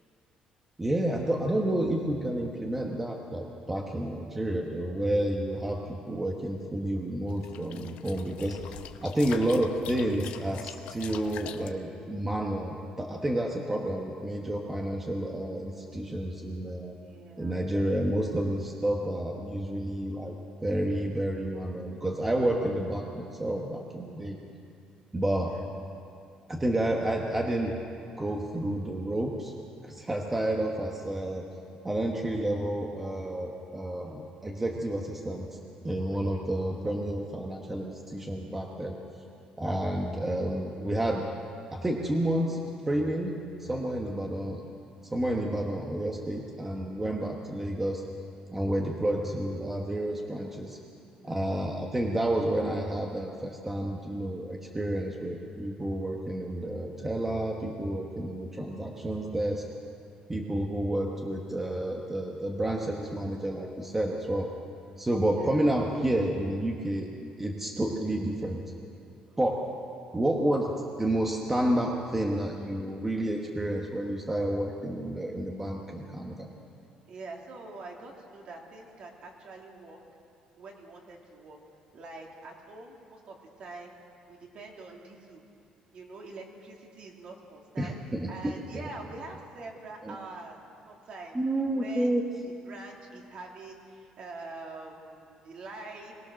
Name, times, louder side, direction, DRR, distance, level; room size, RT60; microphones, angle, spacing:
voice 1, 0.8-8.6 9.0-17.0 17.4-20.3 20.6-24.4 25.1-25.5 26.5-27.7 28.2-29.5 29.8-31.4 31.8-35.5 35.8-39.0 39.6-41.2 41.7-42.6 42.9-44.6 45.1-48.0 48.5-50.8 51.2-59.6 60.3-64.5 65.0-67.1 67.4-68.6 69.4-69.6 70.1-70.7 71.0-76.5 87.8-88.5 90.0-90.1 91.3-92.2, right 1 dB, 10° right, 0 dB, 1.2 m, -30 dB
sound 1, 7.3-11.7, left 10 dB, 75° left, 0.8 m, -44 dB
voice 2, 17.0-17.7 25.4-25.7 36.1-36.5 44.0-44.4 51.2-51.7 59.2-59.7 65.3-65.6 69.3-69.4 77.1-80.0 80.6-81.6 81.9-83.9 84.3-85.4 85.9-88.0 88.3-91.4 91.7-92.2 92.4-96.1, right 3 dB, 45° right, 0 dB, 2.8 m, -45 dB
22.0 x 18.5 x 6.4 m, 2.5 s
cardioid pair, 165°, 2 cm